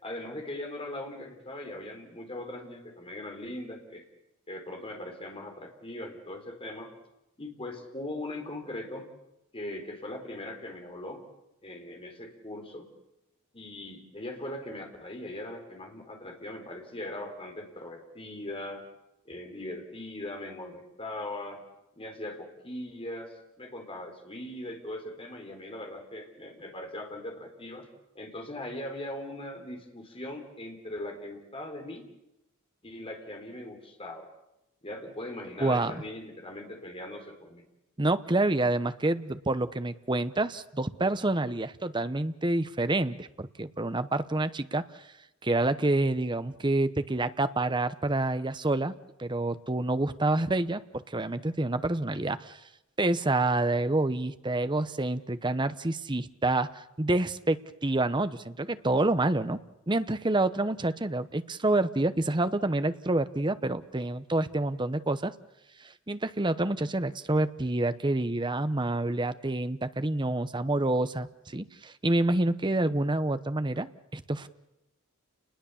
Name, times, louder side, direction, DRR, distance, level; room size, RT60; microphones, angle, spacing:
voice 1, 0.0-4.0 4.5-6.9 7.4-9.1 9.5-11.2 11.6-12.9 13.5-18.8 19.3-21.7 21.9-27.9 28.1-32.1 32.8-34.3 34.8-37.7, left 1 dB, 25° left, 3 dB, 4.0 m, -40 dB
voice 2, 35.6-36.0 38.0-44.8 45.4-48.9 49.2-52.6 53.0-59.6 59.9-65.3 65.8-74.5, right 2 dB, 20° right, 12 dB, 0.8 m, -28 dB
29.5 x 20.5 x 7.1 m, 0.91 s
head